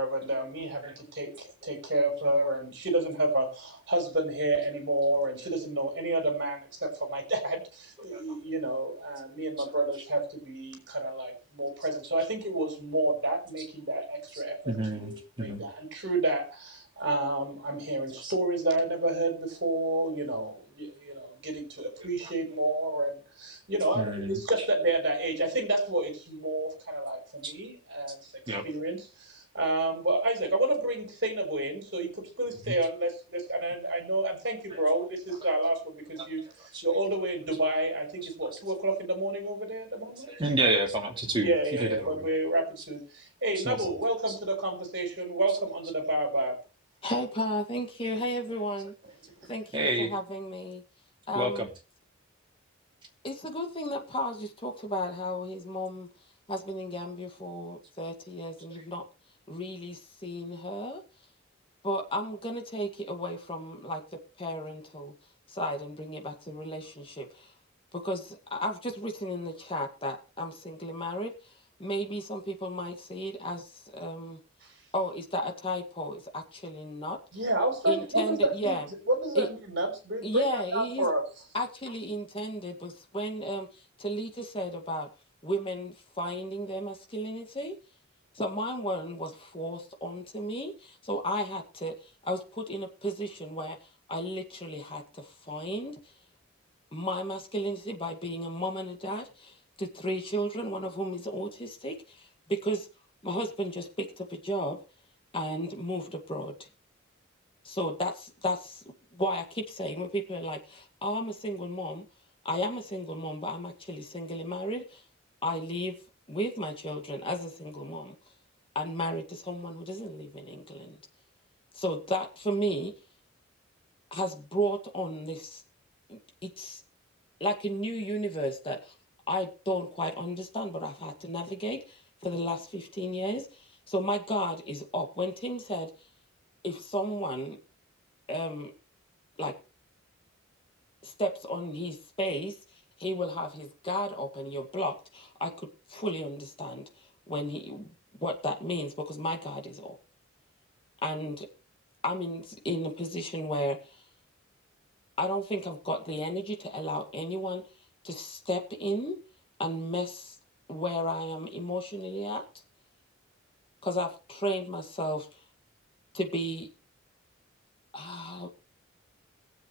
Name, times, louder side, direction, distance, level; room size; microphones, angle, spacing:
voice 1, 0.0-28.3 28.6-40.3 41.4-46.6 49.4-49.5 77.3-81.2, right 1 dB, 55° right, 4.2 m, -29 dB
voice 2, 14.7-15.6 18.2-18.3 22.0-22.3 23.9-24.4 27.4-27.5 28.5-28.7 32.7-32.8 34.7-34.8 36.2-36.3 36.7-36.8 40.3-42.2 43.6-43.9 44.3-44.4 49.7-50.1 51.3-51.7 58.7-58.8, right 2 dB, 25° right, 2.7 m, -30 dB
voice 3, 47.0-48.9 49.5-50.8 51.3-51.7 53.2-56.1 56.5-59.0 59.5-61.0 61.8-65.1 65.5-67.5 67.9-71.5 71.8-74.4 74.9-77.2 77.9-78.9 79.3-79.5 80.2-81.1 81.5-85.1 85.4-87.8 88.3-93.8 94.1-96.0 96.9-102.9 103.2-104.8 105.3-106.7 107.6-108.8 109.1-112.0 112.4-115.0 115.4-116.0 116.3-118.1 118.8-121.0 121.7-122.9 124.1-125.6 126.1-126.8 127.4-128.9 129.3-135.9 136.6-137.6 138.3-138.7 139.4-139.5 141.0-142.6 143.0-146.9 147.3-150.0 151.0-151.5 152.0-154.0 155.2-157.6 158.0-159.2 159.6-160.4 160.7-162.4 163.8-165.3 166.1-166.7 167.9-168.5, equal, 25° left, 2.1 m, -34 dB
21.5 x 7.7 x 3.2 m
head